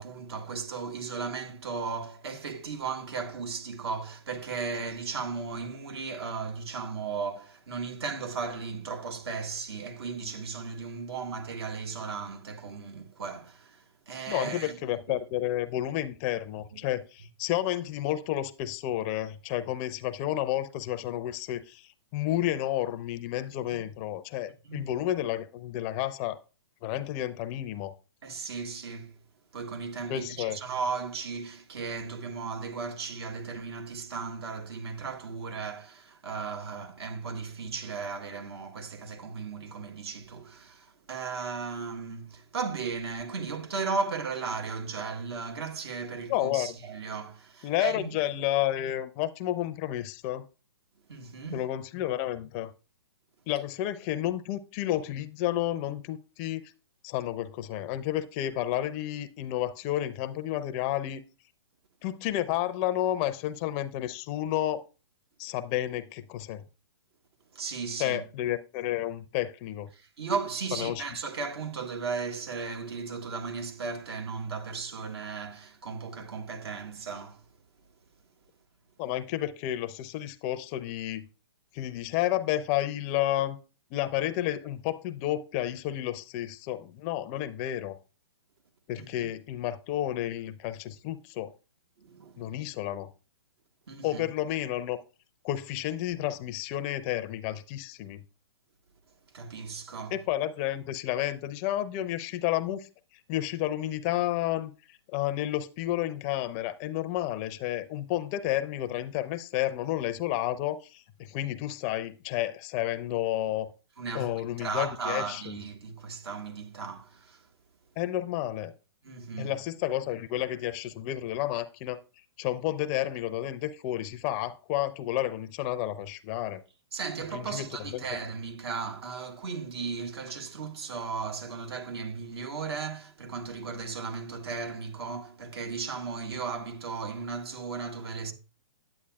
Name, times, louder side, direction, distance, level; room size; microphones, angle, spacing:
voice 1, 0.0-14.8 15.1-15.2 16.7-16.8 24.6-24.9 28.2-29.2 29.5-48.2 51.1-51.6 67.5-68.2 69.9-77.4 89.0-89.3 92.0-92.5 93.9-94.3 99.3-100.2 114.0-117.5 119.0-119.6 126.9-138.3, right 5 dB, 70° right, 1.6 m, -36 dB
voice 2, 14.3-26.4 26.8-27.9 30.1-30.6 46.3-46.7 47.6-50.5 51.5-52.7 53.5-56.7 57.0-61.2 62.0-64.8 65.4-66.6 68.0-69.9 70.8-71.0 79.0-81.3 81.7-83.6 83.9-88.0 88.9-91.5 92.4-93.1 94.0-95.0 95.4-98.2 100.1-102.9 103.3-113.7 114.1-115.4 118.0-118.7 119.4-122.0 122.4-126.6 127.3-128.0, left 13 dB, 30° left, 0.5 m, -31 dB
9.7 x 8.2 x 2.3 m
hypercardioid pair, 135°, 14 cm